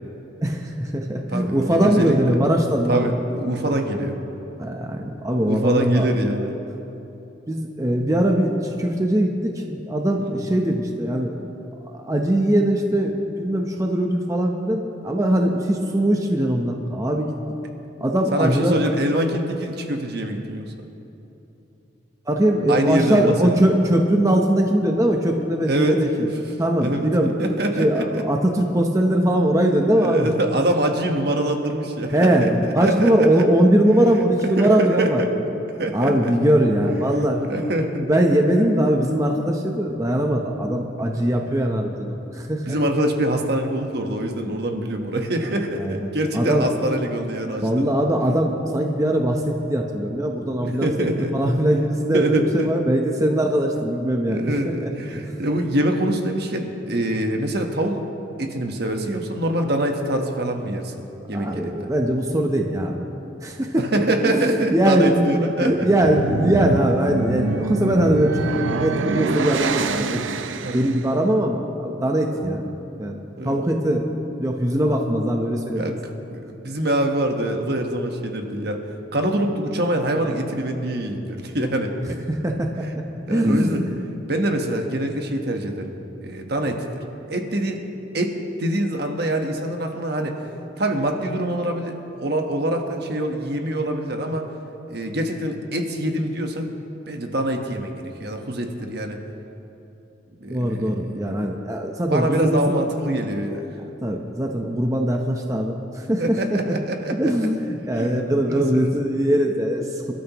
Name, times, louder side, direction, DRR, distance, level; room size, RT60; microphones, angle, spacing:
voice 1, 0.4-3.1 4.6-6.1 7.5-11.4 11.8-17.3 18.0-18.8 22.3-26.3 26.6-27.4 27.8-30.3 32.1-35.2 35.9-37.5 37.9-42.8 45.8-46.7 47.6-55.4 61.3-63.1 63.4-63.9 64.2-72.6 73.0-73.2 73.4-75.9 82.3-83.9 100.5-102.8 104.0-106.8 107.1-110.1, right 1 dB, 15° right, 1 dB, 0.8 m, -21 dB
voice 2, 1.3-2.4 2.9-4.2 5.4-6.5 10.2-10.5 18.3-20.7 22.7-23.5 25.7-26.0 26.8-28.2 30.0-33.4 34.4-35.3 35.8-36.3 37.5-38.1 42.6-47.9 50.6-51.3 52.1-52.7 54.3-58.0 58.4-61.0 61.3-61.9 63.8-65.7 70.6-70.9 73.4-73.6 75.7-76.0 76.3-78.8 79.1-82.2 83.3-83.8 84.3-85.9 86.2-87.0 87.3-87.8 88.1-88.3 88.6-90.4 90.8-94.5 94.9-96.7 97.1-99.2 100.4-101.5 102.1-103.7 106.2-107.3 107.9-108.1 108.4-108.9, right 1 dB, 55° right, 3 dB, 1.3 m, -25 dB
sound 1, 65.7-71.1, right 3 dB, 90° right, 0.6 m, -26 dB
27.0 x 13.0 x 3.0 m, 2.9 s
head